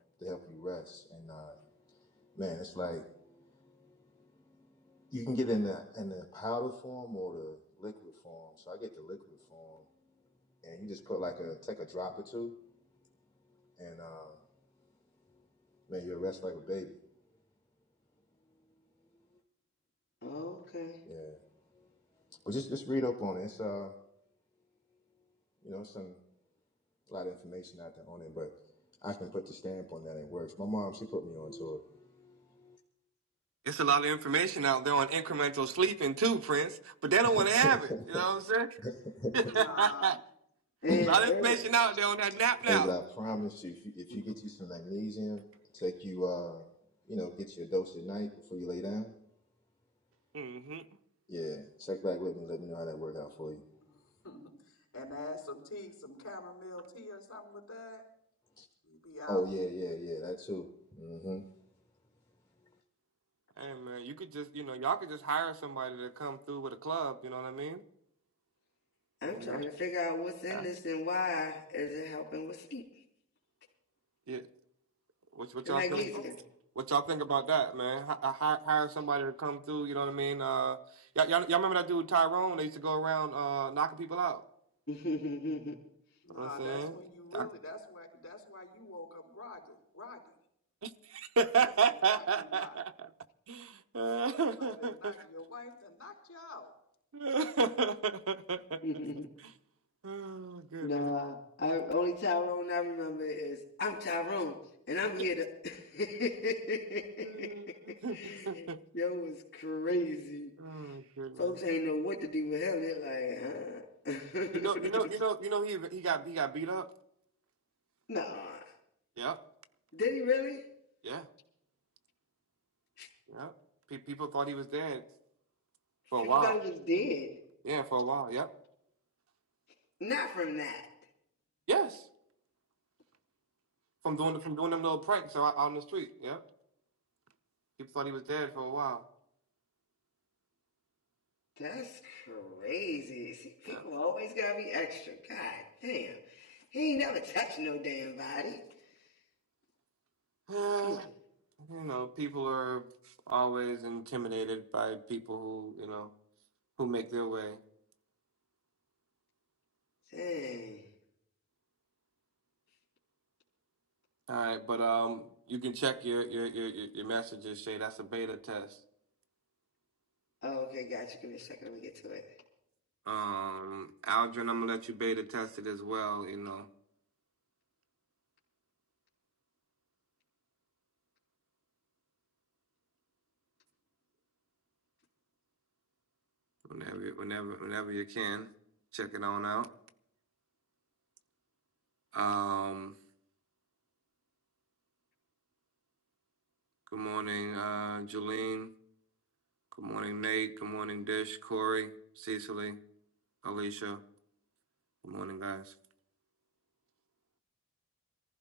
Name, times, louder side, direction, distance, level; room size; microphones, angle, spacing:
voice 1, 0.2-1.6 1.9-4.6 4.8-9.8 10.6-12.6 13.8-14.4 15.9-17.0 19.0-19.1 20.6-20.7 21.0-21.5 21.7-21.9 22.5-23.9 25.6-26.2 27.1-28.5 29.0-32.8 37.4-38.2 38.8-39.4 40.9-41.1 42.3-45.5 45.7-46.7 47.1-49.1 51.3-53.6 58.6-58.7 59.3-61.5, left 1 dB, 20° left, 1.1 m, -38 dB
voice 2, 20.2-21.0 40.8-41.5 44.1-44.3 69.2-72.8 75.6-76.3 84.9-85.7 98.8-99.3 100.8-104.5 104.9-111.0 111.4-114.9 118.1-118.6 119.9-120.6 123.0-123.1 126.2-127.3 130.0-130.8 141.6-148.6 150.8-151.0 160.1-160.9 170.4-172.2, left 3 dB, 50° left, 3.1 m, -35 dB
voice 3, 33.6-38.7 39.3-40.2 41.1-42.9 50.3-50.8 63.6-67.8 69.3-69.6 70.5-70.7 74.3-74.5 75.3-76.1 76.8-80.8 81.1-84.4 86.3-86.9 87.3-87.5 90.8-93.1 93.5-95.1 97.1-98.8 99.4-99.5 100.0-101.1 107.2-108.8 110.6-111.5 114.5-116.9 119.2-119.4 121.0-121.3 123.3-123.5 123.9-125.0 126.1-126.6 127.6-128.5 131.7-132.0 134.0-136.4 137.8-139.0 143.7-143.9 150.5-151.1 151.6-152.9 153.3-156.1 156.8-157.6 164.3-168.8 173.1-176.7 186.7-188.5 188.9-189.7 192.1-192.9 196.9-198.7 199.8-202.8 203.4-204.0 205.0-205.6, right 5 dB, 85° right, 0.8 m, -32 dB
voice 4, 39.4-40.1 53.8-58.0 58.8-59.5 76.1-76.2 86.2-90.3 91.6-92.8 94.6-96.7, left 2 dB, 80° left, 4.3 m, -45 dB
27.0 x 15.0 x 2.3 m
head